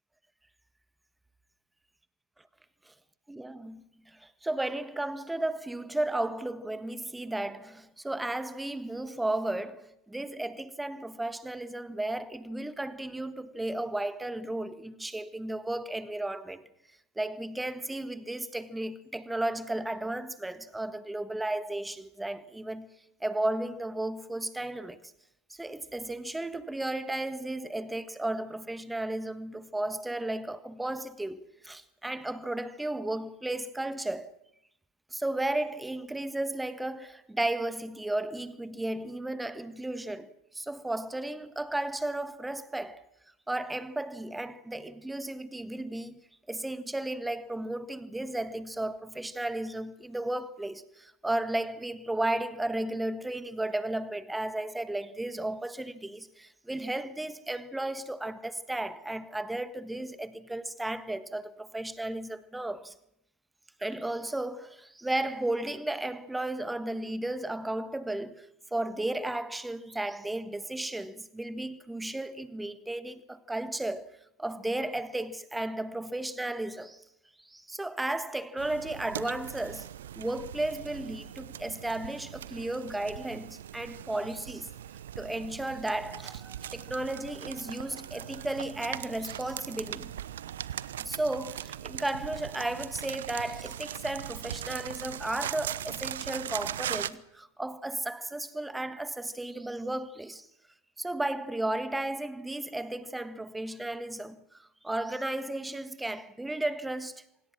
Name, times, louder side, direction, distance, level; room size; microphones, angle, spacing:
voice 1, 3.3-16.6 17.2-22.9 23.2-25.0 25.5-34.3 35.1-43.0 43.5-46.2 46.5-62.9 63.8-74.1 74.4-77.0 77.4-79.9 80.2-84.7 85.2-90.1 91.0-100.5 101.0-107.2, right 1 dB, 5° right, 1.5 m, -34 dB
sound 1, 78.6-97.1, right 11 dB, 60° right, 1.0 m, -40 dB
27.5 x 25.5 x 6.2 m
figure-of-eight pair, 90°, 0 cm